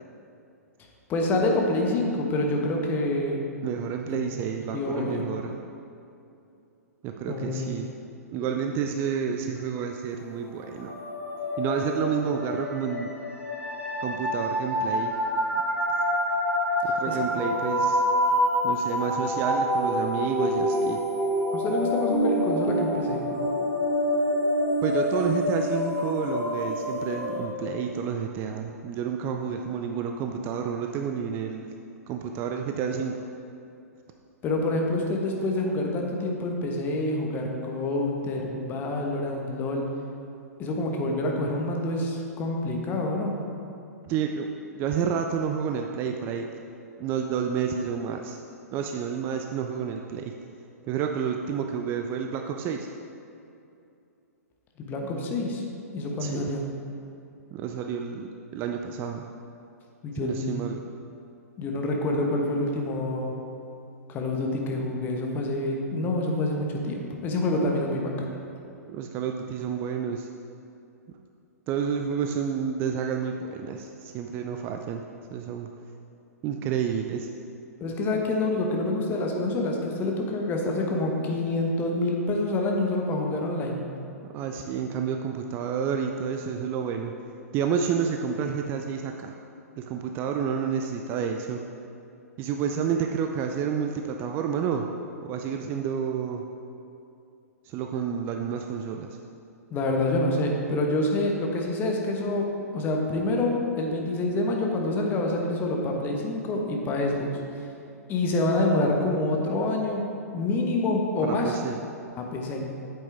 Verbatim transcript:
Pues sale para Play cinco, pero yo creo que... Mejor en Play seis, va a correr mejor. Yo creo que sí. Igualmente ese, ese juego va a ser muy bueno. Y no va a ser lo mismo jugarlo como en computador que en Play. Yo creo que en Play, pues, no sé, más social con los amigos y así. ¿A usted le gusta más jugar en consola que en P C? Pues yo todo el G T A cinco lo jugué siempre en Play, todos los G T A. Yo nunca jugué como ninguno en computador, no lo tengo ni en el computador el G T A cinco. Pero por ejemplo, usted después de jugar tanto tiempo en P C, jugar Counter, Valorant, LOL, eso como que volver a coger un mando es complicado, ¿no? Sí, yo hace rato no juego en el Play, por ahí unos dos meses o más. No, si no es más que no juego en el Play. Yo creo que lo último que jugué fue el Black Ops seis. ¿El Black Ops seis? ¿Y eso cuándo salió? No, salió el, el año pasado. Uy, yo, no sé, yo no recuerdo cuál fue el último Call of Duty que jugué. Eso fue hace... No, eso fue hace mucho tiempo. Ese juego también es muy bacano. Los Call of Duty son buenos. Todos los juegos son de sagas muy buenas. Siempre no fallan. Entonces son increíbles. Pero es que ¿sabe qué es lo único que no me gusta de las consolas? Que a usted le toca gastarse como quinientos mil pesos al año solo para jugar online. Ah, sí, en cambio computador y todo eso, eso es lo bueno. Digamos, si uno se compra el G T A seis acá, el computador uno no necesita de eso. Y supuestamente creo que va a ser multiplataforma, ¿no? O va a seguir siendo solo con las mismas consolas. La verdad yo no sé, pero yo sé, lo que sí sé es que eso, o sea, primero el veintiséis de mayo cuando salga va a salir solo para Play cinco y para Xbox. Y se van a demorar como otro año mínimo o más a P C.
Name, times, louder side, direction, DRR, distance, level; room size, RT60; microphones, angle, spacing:
voice 1, 1.1-3.4 4.0-4.2 4.7-5.2 7.3-7.7 17.1-17.2 21.5-23.2 34.4-39.8 40.6-43.3 54.8-55.6 55.9-56.6 60.0-60.6 61.6-63.3 64.1-68.3 77.8-83.8 99.7-102.5 102.7-107.3 108.1-110.0 110.3-111.6 112.2-112.6, left 2 dB, 20° left, 0 dB, 1.1 m, -27 dB
voice 2, 3.6-5.5 7.0-7.9 8.3-11.0 11.6-13.1 14.0-15.1 16.8-18.0 18.6-21.0 24.8-31.7 32.1-33.2 44.0-44.5 44.8-46.5 47.0-48.4 48.7-50.4 50.9-52.9 55.0-55.1 56.2-56.4 57.5-59.2 60.2-60.8 68.9-70.3 71.7-75.0 75.3-75.7 76.4-77.3 84.3-87.1 87.5-89.4 89.8-91.6 92.4-94.9 95.2-96.4 97.7-99.2 111.2-111.8, right 7 dB, 25° right, 4 dB, 0.4 m, -30 dB
sound 1, 10.7-27.5, equal, 5° right, 1.9 m, -27 dB
8.7 x 7.8 x 3.4 m, 2.6 s
figure-of-eight pair, 115°, 9 cm